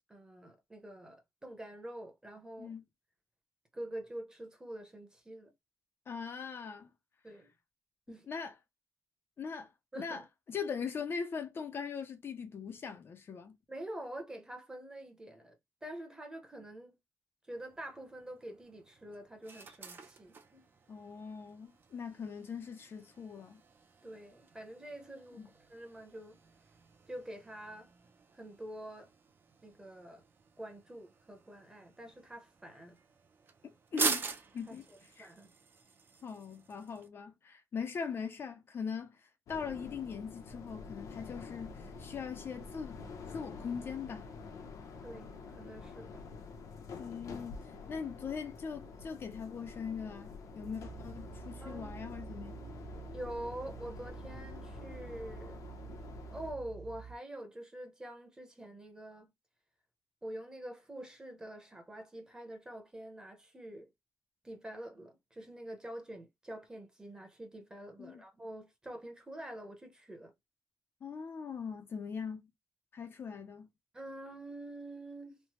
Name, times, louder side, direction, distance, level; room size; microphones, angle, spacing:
voice 1, 0.0-2.7 3.7-5.5 7.2-7.5 8.1-8.3 9.9-10.2 13.7-15.6 15.8-17.0 17.5-20.7 24.0-25.4 25.7-26.4 27.1-27.9 28.3-29.1 29.6-30.2 30.6-33.0 34.7-35.5 45.0-46.2 51.6-52.8 53.1-55.6 56.3-59.3 60.2-63.9 64.4-70.3 73.9-75.4, right 1 dB, 10° right, 0.8 m, -46 dB
voice 2, 6.1-6.9 8.3-8.5 9.4-10.2 10.5-13.6 20.9-23.6 25.3-25.5 33.6-34.3 34.5-34.9 35.2-35.3 36.2-43.0 43.3-44.3 47.0-52.6 68.0-68.2 71.0-72.5 72.9-73.7, left 6 dB, 40° left, 0.4 m, -41 dB
Toaster start and stop, 17.5-37.1, right 5 dB, 35° right, 0.5 m, -45 dB
sound 1, 39.5-56.5, left 4 dB, 80° left, 0.7 m, -48 dB
sound 2, 50.6-57.2, right 7 dB, 90° right, 0.4 m, -49 dB
3.2 x 2.1 x 2.9 m
wide cardioid pair, 170°, 6 cm